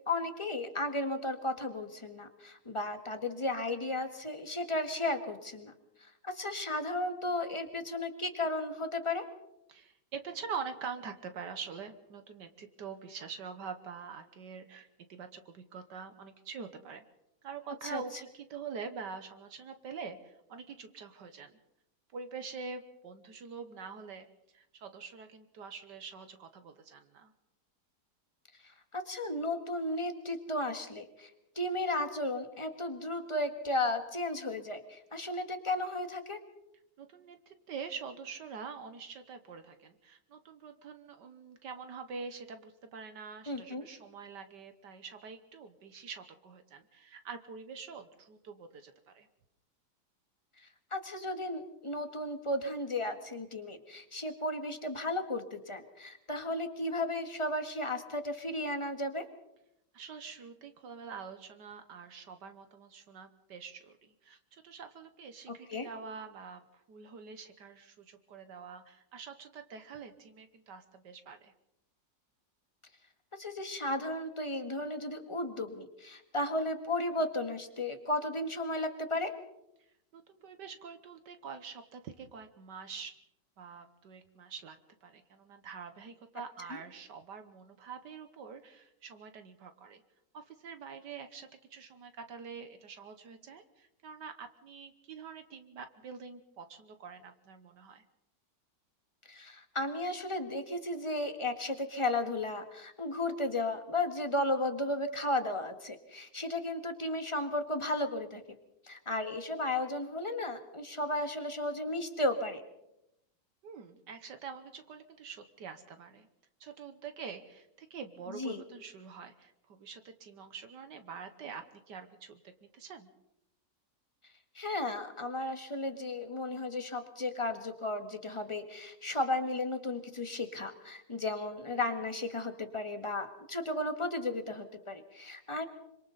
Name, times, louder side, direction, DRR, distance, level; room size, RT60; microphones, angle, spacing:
voice 1, 0.1-5.7 6.2-9.2 17.8-18.0 28.9-31.3 31.6-36.4 43.5-43.9 50.9-59.2 65.7-65.9 73.3-79.3 86.7-86.8 99.3-108.4 108.9-112.6 118.3-118.6 124.6-135.6, left 2 dB, 15° left, 7 dB, 1.8 m, -34 dB
voice 2, 9.7-17.1 17.4-21.5 22.1-24.3 24.5-27.3 37.0-49.3 59.9-71.5 80.1-83.1 83.6-90.0 90.3-98.0 113.6-116.3 116.6-123.1, right 5 dB, 75° right, 8 dB, 1.8 m, -45 dB
27.0 x 25.5 x 4.1 m, 0.83 s
omnidirectional pair, 1.9 m